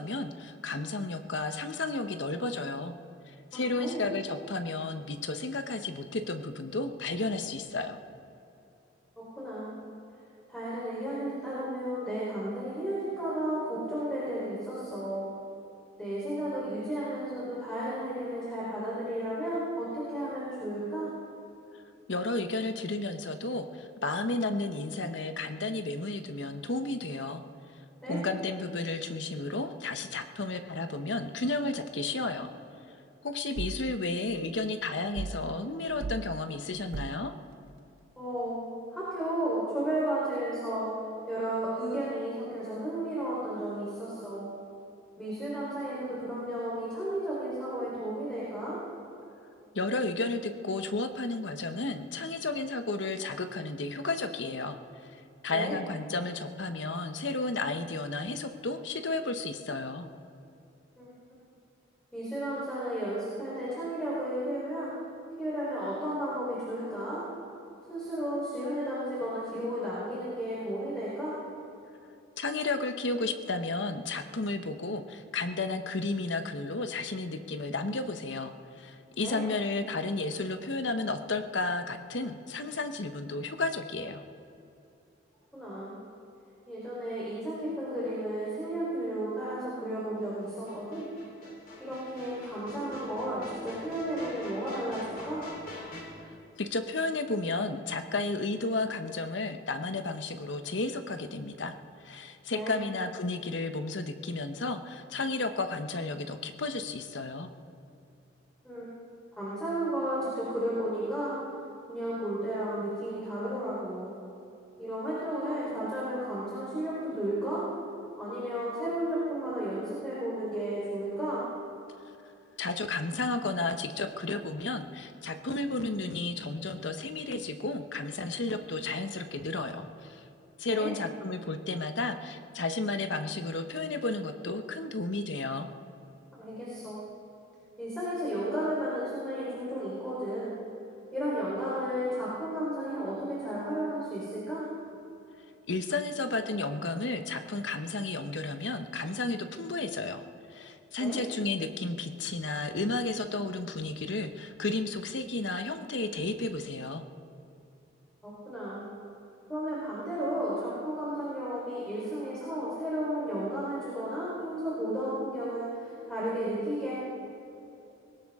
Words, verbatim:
하면 감상력과 상상력이 넓어져요. 새로운 시각을 어, 접하면 미처 생각하지 못했던 부분도 발견할 수 있어요. 그렇구나. 다양한 의견을 듣다 보면 내 감상이 흐려질까 봐 걱정될 때도 있었어. 내 생각을 유지하면서도 다양한 의견을 잘 받아들이려면 어떻게 하면 좋을까? 여러 의견을 들으면서도 마음에 남는 인상을 간단히 메모해두면 도움이 돼요. 네? 공감된 부분을 중심으로 다시 작품을 바라보면 균형을 잡기 쉬워요. 혹시 미술 외에 의견이 다양해서 흥미로웠던 경험이 있으셨나요? 어, 학교 조별과제에서 여러 의견이 섞여서 흥미로웠던 적이 있었어. 미술 감상에서도 그런 경험이 창의적인 사고에 도움이 될까? 여러 의견을 듣고 조합하는 과정은 창의적인 사고를 자극하는 데 효과적이에요. 다양한 네. 관점을 접하면 새로운 아이디어나 해석도 시도해 볼 수 있어요. 미술 감상을 연습할 때 창의력을 키우려, 키우려면 어떤 방법이 좋을까? 스스로 질문을 던지거나 기록을 남기는 게 도움이 될까? 창의력을 키우고 싶다면 작품을 보고 간단한 그림이나 글로 자신의 느낌을 남겨보세요. 이 네. 장면을 다른 예술로 표현하면 어떨까 같은 상상 질문도 효과적이에요. 그렇구나. 예전에 인상 깊은 그림을 색연필로 따라서 그려본 적이 있었거든? 이렇게 감상한 걸 직접 표현해보면 뭐가 달라질까? 직접 표현해 보면 작가의 의도와 감정을 나만의 방식으로 재해석하게 됩니다. 어, 색감이나 분위기를 몸소 느끼면서 창의력과 관찰력이 더 깊어질 수 있어요. 음, 감상한 걸 직접 그려보니까 그냥 볼 때랑 느낌이 다르더라고. 이런 활동을 자주 하면 감상 실력도 늘까? 아니면 새로운 작품마다 연습해보는 게 좋을까? 자주 감상하거나 직접 그려보면 작품을 보는 눈이 점점 더 세밀해지고 감상 실력도 자연스럽게 늘어요. 새로운 네. 작품을 볼 때마다 자신만의 방식으로 표현해보는 것도 큰 도움이 돼요. 알겠어. 일상에서 영감을 받는 순간이 종종 있거든. 이런 영감을 작품 감상에 어떻게 잘 활용할 수 있을까? 일상에서 받은 영감을 작품 감상에 연결하면 감상이 더 풍부해져요. 산책 네. 중에 느낀 빛이나 음악에서 떠오른 분위기를 그림 속 색이나 형태에 대입해 보세요. 그렇구나. 그러면 반대로 작품 감상 경험이 일상에서 새로운 영감을 주거나 평소 보던 풍경을 다르게 느끼게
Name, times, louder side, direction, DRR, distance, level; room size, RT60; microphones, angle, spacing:
voice 1, 0.0-3.0 3.3-8.0 22.1-27.4 28.1-32.5 33.2-37.3 49.7-60.1 72.4-84.2 96.6-107.5 122.6-130.2 130.6-135.7 145.7-150.2 150.5-157.0, left 3 dB, 75° left, 8 dB, 0.9 m, -33 dB
voice 2, 3.5-4.0 9.3-9.8 10.5-15.3 16.0-21.1 28.0-28.2 38.2-40.9 41.3-44.5 45.2-48.8 55.5-55.8 61.0-61.1 62.1-64.9 65.4-67.2 67.9-71.4 79.2-79.5 85.5-86.0 86.7-91.1 91.8-95.5 102.5-102.8 108.6-108.9 109.4-111.4 111.9-114.1 114.8-117.7 118.2-121.5 130.7-130.9 136.4-137.0 137.8-140.6 141.1-144.7 151.0-151.2 158.2-158.9 159.5-166.9, right 1 dB, 5° left, -9 dB, 3.7 m, -33 dB
sound 1, 33.6-33.9 35.1-35.5 36.0-36.3 36.9-37.3, right 4 dB, 90° right, 0.4 m, -36 dB
sound 2, 90.4-96.0, left 1 dB, 50° left, 3.7 m, -45 dB
21.0 x 18.0 x 3.6 m, 2.9 s
head